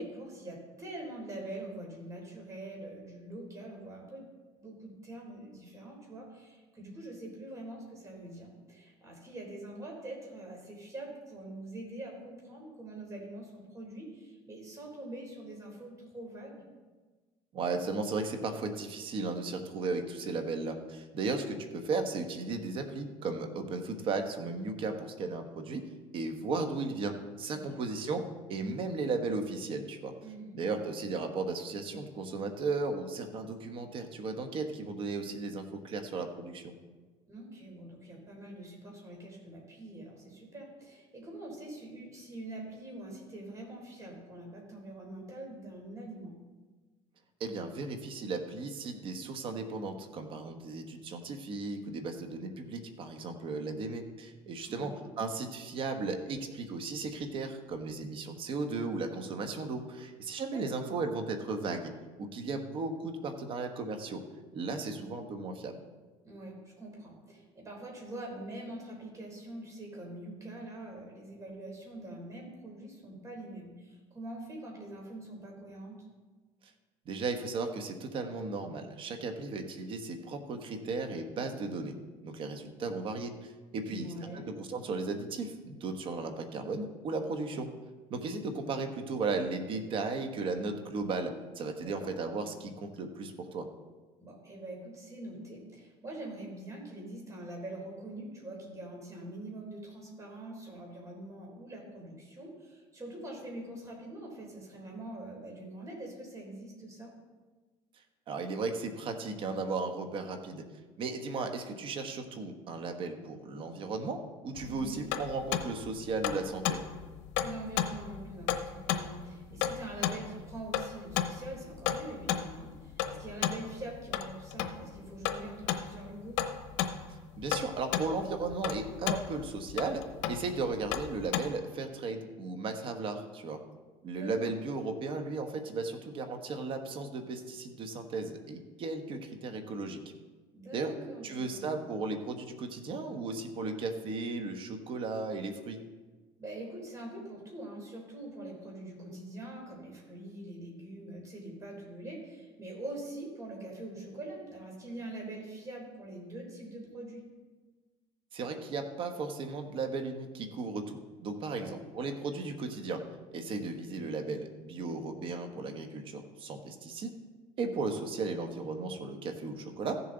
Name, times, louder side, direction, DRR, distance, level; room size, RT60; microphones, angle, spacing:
voice 1, 0.0-4.3 4.5-16.6 27.5-27.8 30.2-30.6 37.3-46.4 54.6-55.1 60.5-60.9 66.2-76.0 83.8-84.5 91.8-92.1 94.2-107.1 114.6-115.0 117.4-126.4 134.2-134.5 140.5-141.7 146.4-157.2 161.5-161.8, right 1 dB, 25° right, 0 dB, 3.6 m, -44 dB
voice 2, 17.5-25.9 26.1-28.2 28.5-30.1 30.5-36.7 47.4-61.9 62.2-64.2 64.5-65.8 77.1-81.9 82.2-87.7 88.1-93.7 108.3-110.6 111.0-116.8 127.4-133.6 134.0-140.0 140.7-140.9 141.2-145.8 158.3-163.0 163.3-167.1 167.6-170.0, right 3 dB, 50° right, 6 dB, 1.3 m, -35 dB
sound 1, 114.6-131.5, left 10 dB, 80° left, 0.8 m, -34 dB
15.0 x 7.1 x 3.9 m, 1.3 s
cardioid pair, 125°, 12 cm